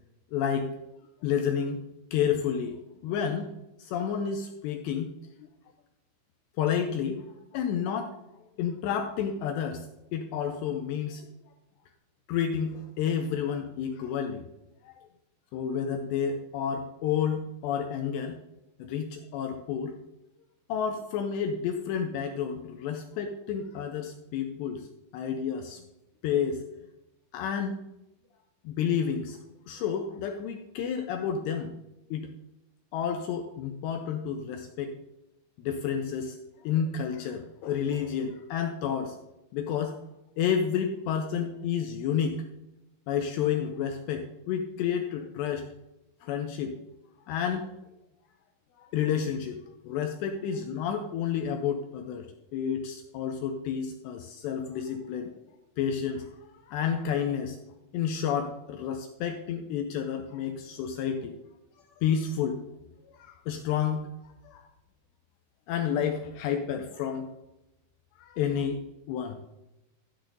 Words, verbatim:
like listening carefully when someone is speaking politely and not interrupting others. It also means treating everyone equally. So, whether they are old or younger, rich or poor, or from a different background, respecting others' people's ideas, space, and believings show that we care about them. It also important to respect differences in culture, religion, and thoughts because every person is unique. By showing respect, we create trust, friendship, and relationship. Respect is not only about others, it's also teaches us self-discipline, patience, and kindness. In short, respecting each other makes society peaceful, strong, and life hyper from anyone.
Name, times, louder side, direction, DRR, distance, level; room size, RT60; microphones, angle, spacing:
voice 1, 0.3-0.7 1.2-1.8 2.1-3.5 3.8-5.1 6.6-7.3 7.5-8.2 8.6-9.9 10.1-11.3 12.3-14.4 14.8-15.0 15.5-18.3 18.8-20.0 20.7-24.9 25.1-25.8 26.2-26.6 27.3-27.8 28.6-29.4 29.7-31.7 32.1-32.3 32.9-35.0 35.6-36.4 36.6-39.2 39.5-40.0 40.4-42.4 43.1-45.7 46.2-46.8 47.3-47.7 48.8-52.3 52.5-55.3 55.8-56.2 56.7-57.6 57.9-61.4 62.0-62.6 63.1-64.6 65.7-67.3 68.2-68.8 69.1-69.5, left 8 dB, 85° left, 5 dB, 2.4 m, -30 dB
13.5 x 10.0 x 3.9 m, 0.93 s
omnidirectional pair, 5.8 m